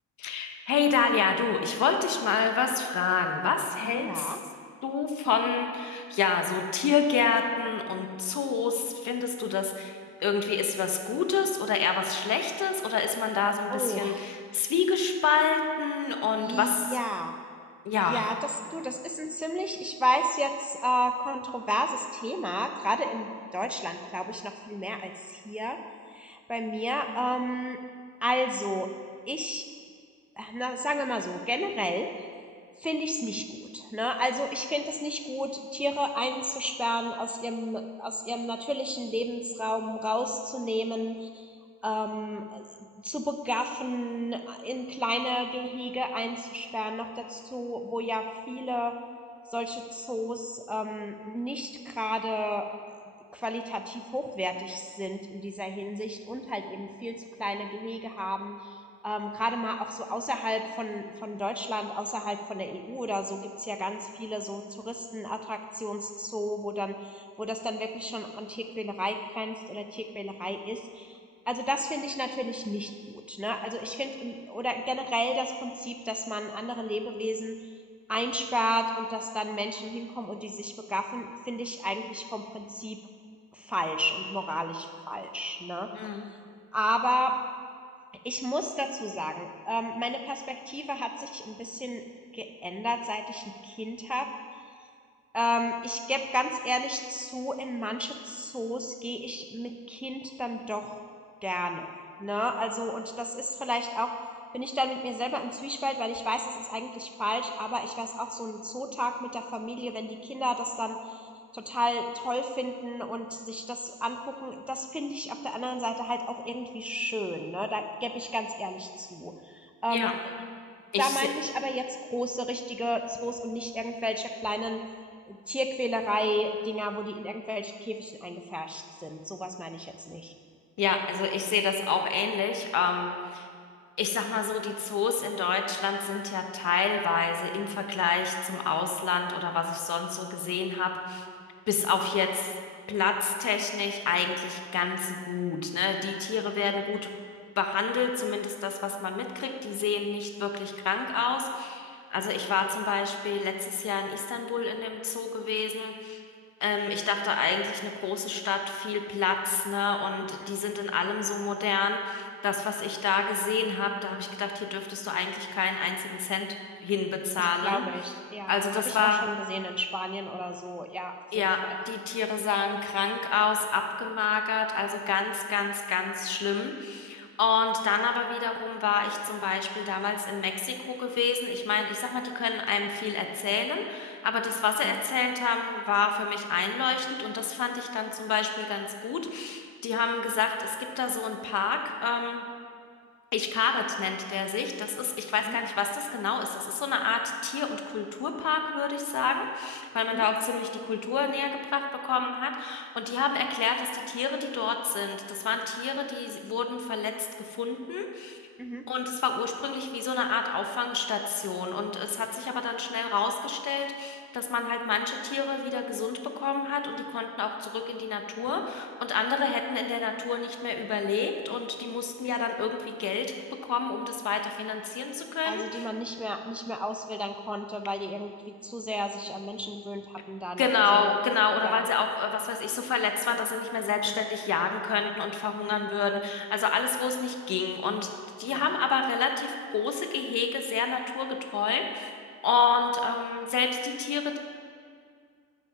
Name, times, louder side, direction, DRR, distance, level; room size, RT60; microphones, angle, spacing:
voice 1, 0.2-4.3 4.8-16.9 17.8-18.2 85.9-86.2 119.9-120.1 120.9-121.1 130.8-133.5 134.0-141.3 141.7-142.5 142.9-147.1 147.6-156.2 156.6-166.5 166.8-167.8 168.5-169.2 171.3-192.4 193.3-208.4 208.9-225.8 230.6-238.1 238.4-242.1 242.4-244.4, left 6 dB, 70° left, 6 dB, 0.9 m, -28 dB
voice 2, 3.8-4.4 13.7-14.3 16.4-17.4 18.0-25.8 26.1-27.8 28.2-28.9 29.3-29.6 30.4-32.1 32.8-41.6 41.8-42.8 43.0-49.0 49.5-52.7 53.3-71.2 71.5-77.6 78.1-83.0 83.5-86.2 86.7-87.4 88.2-92.0 92.3-94.3 95.3-101.0 101.4-101.9 102.2-104.1 104.5-120.2 121.0-124.8 125.3-130.3 146.6-146.9 160.4-160.5 167.4-171.8 184.8-184.9 195.4-195.6 200.0-200.2 208.6-208.9 218.4-218.6 225.4-228.3 228.6-231.1 231.6-231.8 234.1-234.2 235.6-235.9 238.5-238.8, equal, 5° right, 4 dB, 0.7 m, -32 dB
8.9 x 5.9 x 5.8 m, 2.1 s
cardioid pair, 90°, 30 cm